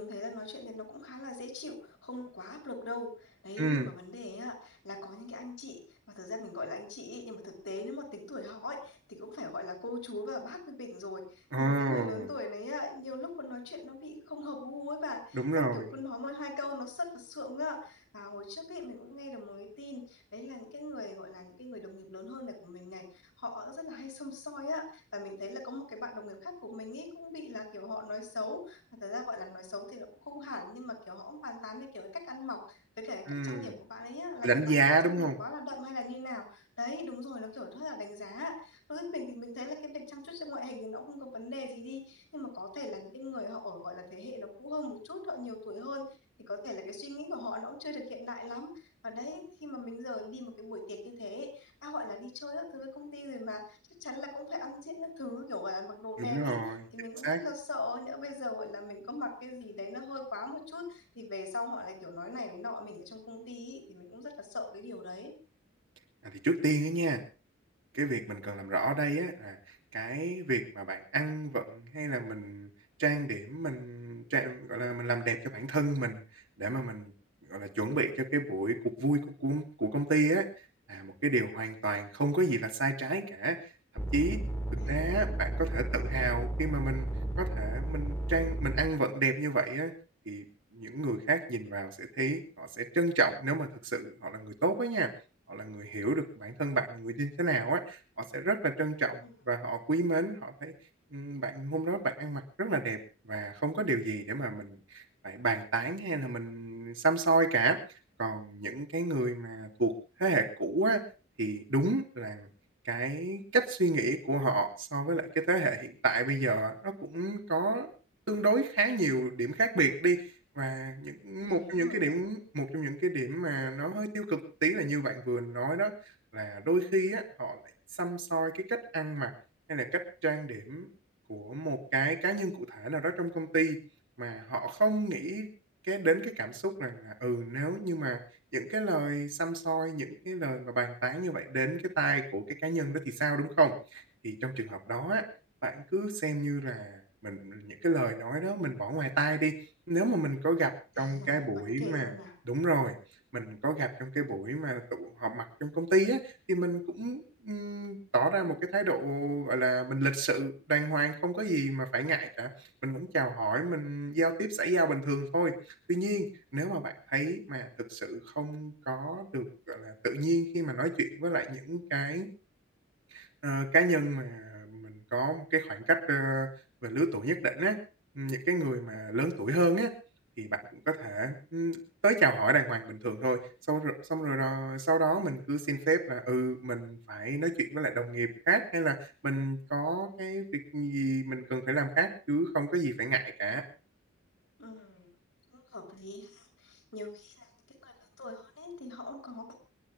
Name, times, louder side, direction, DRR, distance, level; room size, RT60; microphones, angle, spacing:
voice 1, 0.0-5.8 6.1-11.2 11.6-23.1 23.4-46.1 46.5-48.7 49.0-56.6 56.9-65.3 84.7-86.1 99.2-99.3 121.4-122.5 151.0-152.3 194.6-195.1 195.5-197.5 197.8-199.6, left 2 dB, 80° left, 1 dB, 6.1 m, -40 dB
voice 2, 11.5-12.3 15.3-15.9 33.3-33.7 34.4-35.4 56.2-56.8 57.2-57.4 66.3-67.2 67.9-69.6 69.9-72.7 73.0-76.2 76.6-77.1 77.5-80.5 80.9-83.6 83.9-84.4 84.9-87.1 87.4-89.9 90.3-90.4 90.7-95.1 95.5-100.7 101.1-103.0 103.2-107.8 108.2-109.9 110.2-111.0 111.4-112.5 112.8-117.9 118.3-120.2 120.6-125.9 126.3-127.6 128.0-129.3 129.7-130.9 131.3-133.8 134.2-135.5 135.9-138.2 138.5-145.2 145.6-149.5 149.9-152.1 152.5-152.9 153.3-162.5 162.8-165.5 165.9-166.3 166.5-172.3 173.1-176.5 176.8-177.8 178.1-179.9 180.4-183.4 183.7-193.6, right 2 dB, 80° right, 2 dB, 3.0 m, -30 dB
sound 1, 84.0-88.9, right 1 dB, 10° left, 2.4 m, -33 dB
27.5 x 10.5 x 3.7 m, 0.34 s
head